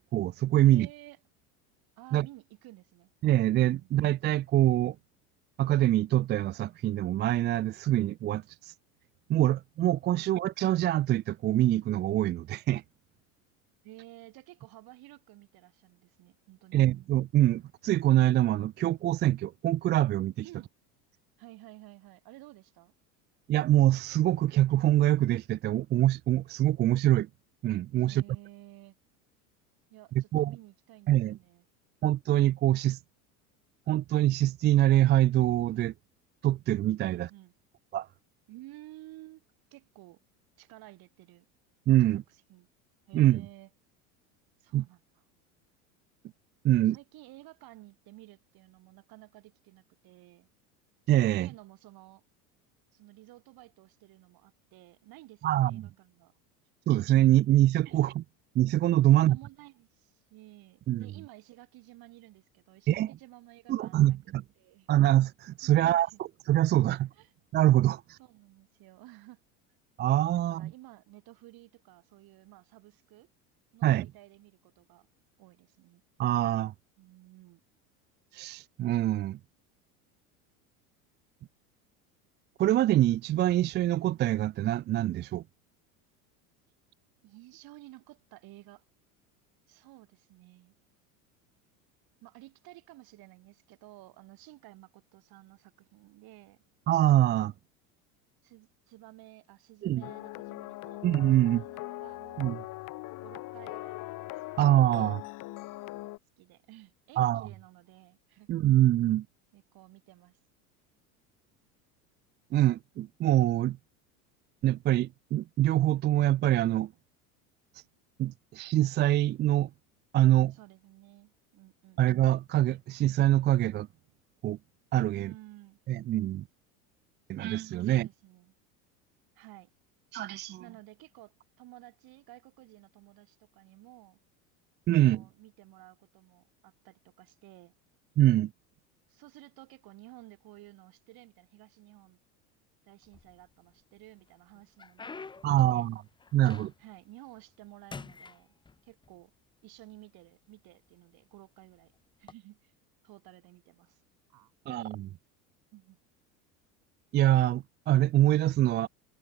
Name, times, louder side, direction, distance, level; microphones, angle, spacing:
voice 1, 0.1-0.9 2.1-2.3 3.2-5.0 5.6-8.7 9.3-12.8 16.7-20.5 23.5-27.3 27.6-28.2 30.1-30.6 31.1-31.4 32.0-33.0 33.9-35.9 36.4-37.3 37.9-38.1 41.9-42.2 43.1-43.4 44.7-44.8 46.6-47.0 51.1-51.5 55.4-55.9 56.9-58.2 58.6-59.4 60.9-61.1 62.9-63.1 63.7-64.4 64.9-66.1 66.5-67.1 67.5-68.2 70.0-70.7 73.8-74.1 76.2-76.7 78.3-79.4 82.6-85.4 96.9-97.5 99.8-100.0 101.0-101.6 102.4-102.6 104.6-105.2 107.2-107.5 108.5-109.3 112.5-113.8 114.6-116.9 118.2-119.7 120.1-120.5 122.0-123.9 124.4-124.6 124.9-125.3 125.9-126.4 127.3-128.1 130.1-130.6 134.9-135.2 138.2-138.5 145.4-146.0 146.3-146.7 154.7-155.1 157.1-158.9, right 13 dB, 25° right, 0.4 m, -25 dB
voice 2, 0.7-1.2 2.0-3.1 3.8-4.1 10.1-10.4 13.8-16.8 20.4-20.7 21.4-22.9 27.9-29.0 29.9-31.6 37.1-37.5 38.5-39.4 39.7-40.2 40.6-41.5 42.5-42.7 43.1-43.7 44.6-45.0 46.8-50.5 51.3-52.2 52.9-56.3 57.9-58.0 59.0-64.2 64.6-64.9 65.6-66.2 67.2-67.3 68.2-69.4 70.5-73.3 73.7-75.1 75.4-76.0 77.0-77.6 87.2-88.8 89.7-90.7 92.2-96.6 98.4-101.1 101.4-102.5 103.2-104.4 106.4-108.5 109.5-110.4 120.5-122.0 125.1-125.8 127.8-128.5 129.4-129.7 130.6-134.2 134.9-137.7 139.1-142.2 142.8-145.9 146.8-148.5 148.8-149.3 149.6-151.9 152.2-152.7 153.0-154.0 154.3-154.5 155.7-156.0, right 18 dB, 55° right, 5.9 m, -53 dB
sound 1, 100.0-106.2, left 19 dB, 45° left, 1.0 m, -41 dB
sound 2, 143.0-143.8 144.3-147.0 147.4-147.6 147.9-149.1 149.9-150.0 150.7-151.0 152.1-152.3, left 4 dB, 10° left, 0.7 m, -47 dB
hypercardioid pair, 95°, 43 cm